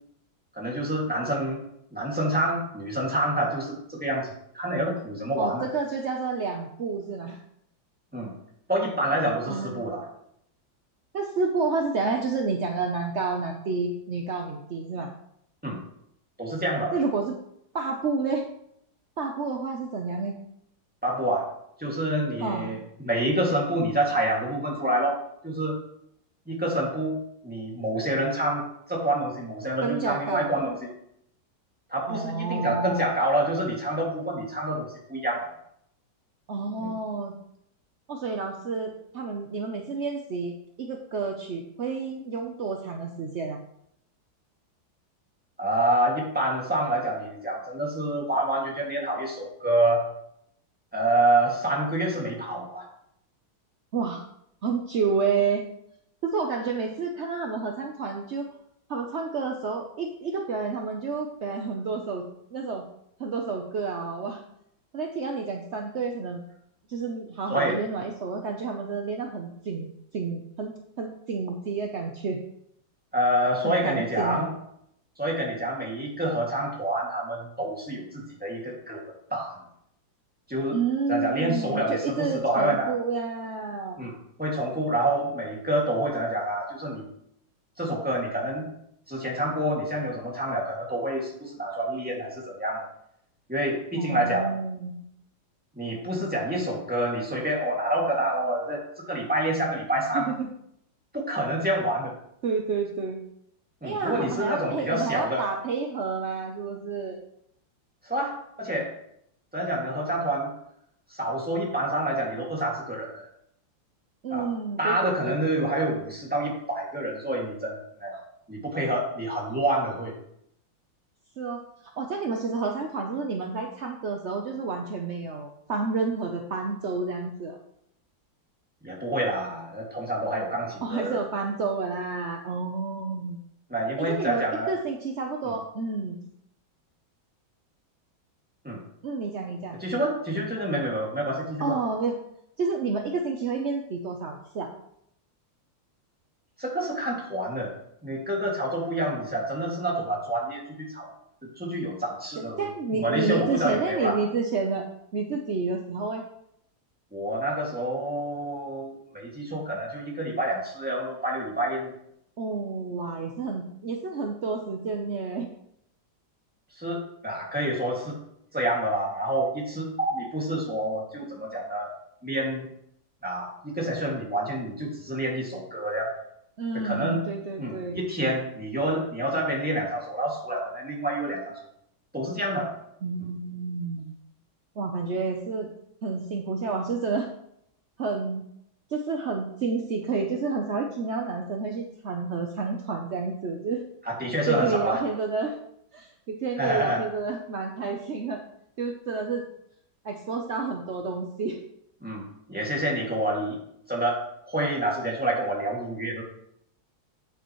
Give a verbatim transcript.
可能就是男生男生唱，女生唱，它就是这个样子。看了有什么玩？哦，这个就叫做两部是吗？嗯，不过一般来讲都是四部啦。那四部的话是怎样？就是你讲的男高男低，女高女低是吧？嗯，都是这样的。那如果是八部呢？八部的话是怎样呢？八部啊，就是你每一个声部你在采样的部分出来咯，就是一个声部，你某些人唱这段东西，某些人就唱另外一段东西。它不是一定讲更加高了，就是你唱的部分，你唱的东西不一样。哦，嗯、哦，所以老师他们你们每次练习一个歌曲会用多长的时间啊？啊、呃，一般上来讲，你讲真的是完完全全练好一首歌，呃，三个月是没跑的。哇，很久诶！可是我感觉每次看到他们合唱团就。他们唱歌的时候，一一个表演，他们就表演很多首那首很多首歌啊，哇！我在听到你讲三个月可能就是好好的练完一首，我感觉他们真的练到很紧紧很很紧急的感觉。呃，所以跟你讲，所以跟你讲，每一个合唱团他们都是有自己的一个歌单，就讲讲练熟了，你时不时都还会拿，嗯，会重复，然后每个都会怎样讲啊，就是你这首歌你可能。之前唱过，你现在有什么唱了，可能都会时不时拿出来练还是怎样的，因为毕竟来讲，你不是讲一首歌，你随便我、哦、拿到歌单，我这这个礼拜练，下个礼拜上，不可能这样玩的。对对对。嗯，如果你是那种比较小的。打配合嘛，是不是？是啊，而且怎样讲，你合唱团少说一般上来讲，你都二三十个人的，嗯、啊，大的可能都还有五十到一百个人，所以你真的。你不配合，你很乱的会。是哦，哦，这样你们其实合唱团就是你们在唱歌的时候，就是完全没有放任何的伴奏这样子。也不会啦，通常都还有钢琴。哦，还是有伴奏的啦，哦。那因为讲讲一个星期差不多，嗯。嗯。嗯，你讲你讲。继续问，继续就是没没没没关系，继续问。哦，没，就是你们一个星期会练习多少下？这个是看团的。你各个操作不一样，你想真的是那种把专业出去炒，出去有展示的。你你之前那你你之前的你自己的时候哎？我那个时候没记错，可能就一个礼拜两次，然后拜六礼拜练。哦哇，也是很也是很多时间耶。是啊，可以说是这样的啦。然后一次你不是说就怎么讲呢？练啊一个 session 你完全你就只是练一首歌这样。嗯，可能对对对嗯，一天你又你要在那边练两场手，然后熟了，可能另外又两场手，都是这样的。嗯，哇，感觉也是很辛苦，像我是真的很就是很惊喜，可以就是很少会听到男生会去参合唱团这样子，就是啊，的确是很少啊。聊天真的，今天跟你聊天真的蛮开心的，就真的是 expose 到很多东西。嗯，也谢谢你跟我真的会拿时间出来跟我聊音乐的。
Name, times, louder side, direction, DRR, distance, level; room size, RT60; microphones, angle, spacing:
voice 1, 0.5-1.6 1.9-5.6 8.1-8.3 8.7-10.1 15.6-15.8 16.4-17.0 21.0-21.5 21.8-22.8 23.0-25.2 25.4-25.8 26.5-27.2 27.4-30.8 31.9-35.5 36.8-36.9 45.6-50.1 50.9-52.9 67.5-67.8 73.1-74.5 75.2-79.6 80.5-80.8 81.1-82.9 84.0-87.1 87.8-88.7 89.1-92.9 93.5-94.5 95.8-100.3 101.1-102.1 103.8-105.4 108.0-108.9 109.5-110.5 111.1-113.2 114.3-114.5 114.8-118.2 118.5-120.2 128.8-131.2 133.7-134.7 138.6-138.8 139.8-141.8 146.6-147.7 148.0-151.1 151.4-154.2 157.1-161.9 166.8-168.2 168.5-171.9 172.2-172.6 173.2-176.1 176.7-177.2 177.6-181.6 182.1-182.7 183.2-183.3 194.0-195.0 196.6-197.0 202.0-203.6 203.9-206.2, right 1 dB, 5° right, -3 dB, 2.0 m, -27 dB
voice 2, 5.4-7.4 9.5-9.7 11.1-15.1 16.9-17.3 17.7-18.4 19.2-20.3 22.4-22.7 29.8-30.5 32.1-33.2 36.5-37.3 38.1-40.5 40.8-43.6 53.9-54.2 54.6-55.7 56.2-58.5 58.9-62.2 62.5-62.8 63.2-64.4 64.9-66.4 66.9-72.4 73.6-74.4 80.7-84.0 93.9-95.0 100.1-100.5 102.4-103.2 103.8-107.2 114.2-115.4 118.1-118.2 121.4-121.6 122.0-127.6 130.8-133.4 134.0-136.2 139.0-139.8 141.6-142.2 142.6-144.7 152.6-156.3 162.4-165.5 176.6-178.0 183.0-184.2 184.8-185.7 186.0-187.3 188.0-188.4 188.9-193.8 194.5-195.6 195.9-198.4 198.8-199.4 200.0-201.6, right 4 dB, 60° right, 2 dB, 0.7 m, -30 dB
9.3 x 8.8 x 3.1 m, 0.74 s
omnidirectional pair, 2.1 m